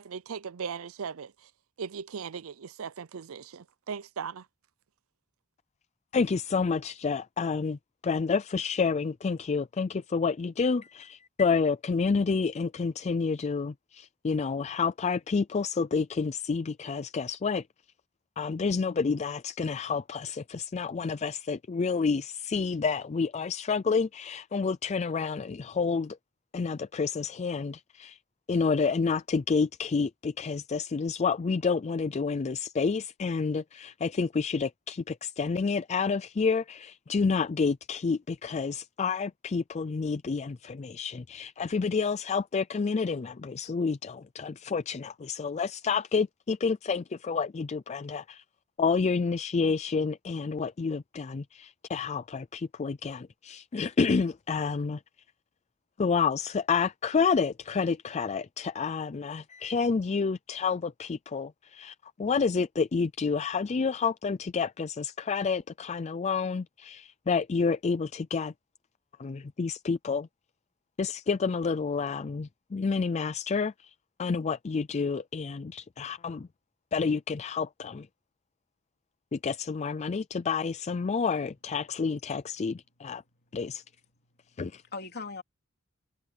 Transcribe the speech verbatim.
definitely take advantage of it if you can to get yourself in position. Thanks, Donna. Thank you so much, Ja- um, Brenda, for sharing. Thank you. Thank you for what you do for your community and continue to, you know, help our people so they can see, because guess what? Um, there's nobody that's going to help us if it's not one of us that really see that we are struggling, and we'll turn around and hold another person's hand in order and not to gatekeep, because this is what we don't want to do in this space. And I think we should uh, keep extending it out of here. Do not gatekeep, because our people need the information. Everybody else help their community members. We don't, unfortunately. So let's stop gatekeeping. Thank you for what you do, Brenda. All your initiation and what you have done to help our people again. um, who else? Uh, credit, credit, credit. Um, can you tell the people what is it that you do? How do you help them to get business credit, the kind of loan that you're able to get um, these people? Just give them a little um, mini master on what you do and how better you can help them to get some more money to buy some more tax lien, tax deed uh, properties.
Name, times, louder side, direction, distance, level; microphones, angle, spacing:
voice 1, 0.0-1.3 1.8-4.5, right 6 dB, 85° right, 0.5 m, -38 dB
voice 2, 6.1-17.7 18.4-26.2 26.5-28.2 28.5-48.4 48.8-55.0 56.0-68.5 69.2-70.3 71.0-73.9 74.2-76.5 76.9-78.1 79.3-83.2 83.5-83.8 84.6-84.8, left 5 dB, 30° left, 0.4 m, -29 dB
voice 3, 84.2-85.4, left 4 dB, 50° left, 3.4 m, -42 dB
head